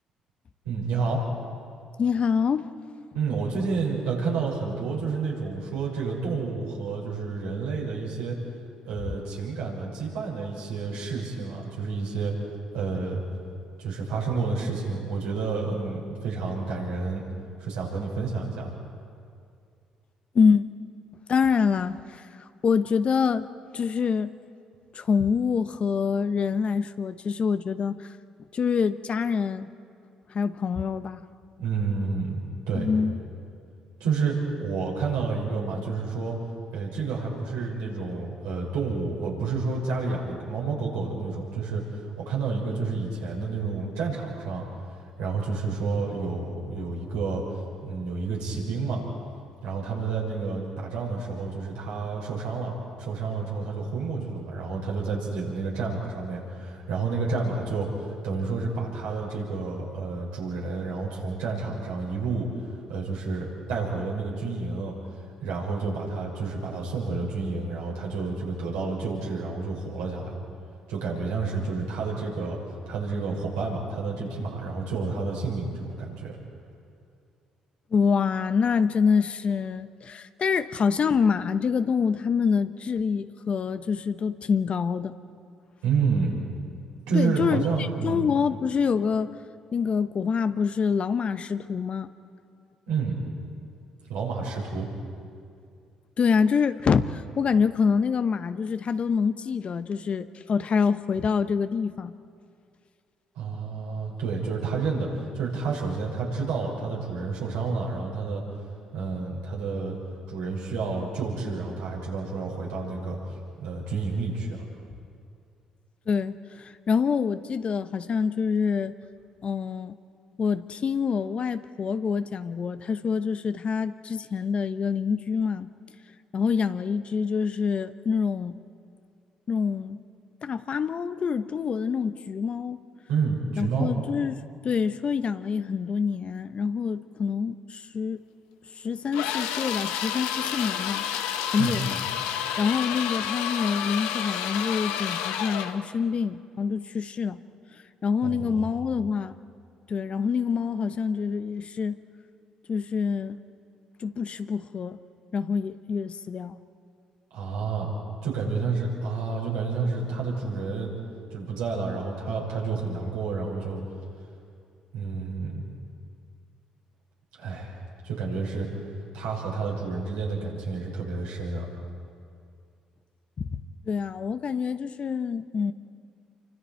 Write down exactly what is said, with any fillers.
嗯，你好。你好。嗯，我最近呃看到了很多就是那种说这个动物和就是人类的一些呃情感的羁绊的一些事情啊，就是一些呃就是发生过的事情，我觉得嗯非常感人，是想和你分享一下。嗯，当然啦，我觉得就是宠物和人来说，其实我觉得就是家人还有朋友吧。嗯，对。就是我看到了一个嘛，就是说，呃，这个还不是那种呃动物，我不是说家里养的猫猫狗狗的那种，就是我看到一个就是以前的那种战场上，然后就是说有有一个嗯有一个骑兵嘛，然后他们在那个打仗的时候，就是他受伤了，受伤了之后他就昏过去了嘛，然后他就在自己的那个战马上面，然后那个战马就等于说是把他的这个呃主人，然后从战场上一路呃就是带回了那个军营，然后就把他就是把他送回了军营，然后他就这个得到了救治，然后就活了下来，就感觉像是就是他的这个他的这个伙伴吧，他的这匹马，然后救了他的性命这种感觉。哇，那真的是，但是好像马这个动物，它们的智力和就是都挺高的。嗯，就对，就是因为是好像中国不是有个那个古话，不是老马识途吗？嗯老马识途。对啊，就是我感觉可能那个马就是它都能记得，就是哦，它要回到这个地方。啊，对，就是他认的，就是他首先他知道他的主人受伤了，然后他的，嗯，他的主人需要救治，然后他还知道说要回到那个呃军营里去啊。对，然后我记得好像就是，嗯，我听我外婆给我讲过，她说就是她之前的一个邻居嘛，然后养了一只就是那种那种大花猫，就是中国的那种橘猫，嗯，橘然后就猫。是对说养了也很多年，然后可能十十三四岁吧，十三四四年了，很久了。然后那个他那个邻居好像就是检查出来，然后生病，然后就去世了。然后那个哦。猫的话，对，然后那个猫好像就是也是，就是就不吃不喝，然后也也死掉了。啊，就感觉像是啊，就感觉像是他的主人就是不在了，然后他他就很难过，然后就嗯，哎，就感觉是他和他的主人之间的感情也是特别的深啊。对啊，我感觉就是嗯。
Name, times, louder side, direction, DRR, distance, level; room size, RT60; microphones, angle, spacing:
voice 1, 0.6-1.2 3.1-8.4 8.8-12.3 12.7-13.2 13.8-17.2 17.6-18.7 31.6-32.4 32.7-32.9 34.0-36.4 36.7-44.6 45.2-47.4 47.8-49.0 49.6-62.5 62.9-64.9 65.4-70.4 70.9-72.6 72.9-76.3 85.8-86.3 87.1-88.2 92.9-93.2 94.1-94.9 103.3-108.4 108.9-110.0 110.3-113.2 113.6-114.7 133.1-133.9 141.6-141.8 148.2-148.7 157.3-157.9 158.2-160.9 161.3-163.8 164.9-165.6 167.4-167.7 168.0-168.9 169.1-171.7, right 4 dB, 85° right, -4 dB, 5.7 m, -30 dB
voice 2, 2.0-2.7 20.3-20.7 21.3-22.3 22.6-23.5 23.7-24.3 24.9-28.1 28.5-29.7 30.3-31.2 32.7-33.2 77.9-85.1 87.1-89.4 89.7-92.1 96.2-102.1 116.1-118.9 119.4-120.0 120.4-125.7 126.3-128.6 129.5-130.0 130.4-132.8 133.6-138.2 138.8-142.0 142.6-147.4 147.7-149.4 149.9-152.0 152.7-153.4 154.0-155.0 155.3-156.6 173.4-175.7, left 6 dB, 50° left, 11 dB, 0.9 m, -26 dB
sound 1, 139.1-145.8, left 9 dB, 85° left, 0.9 m, -30 dB
28.0 x 25.0 x 4.5 m, 2.3 s
supercardioid pair, 55°, 3 cm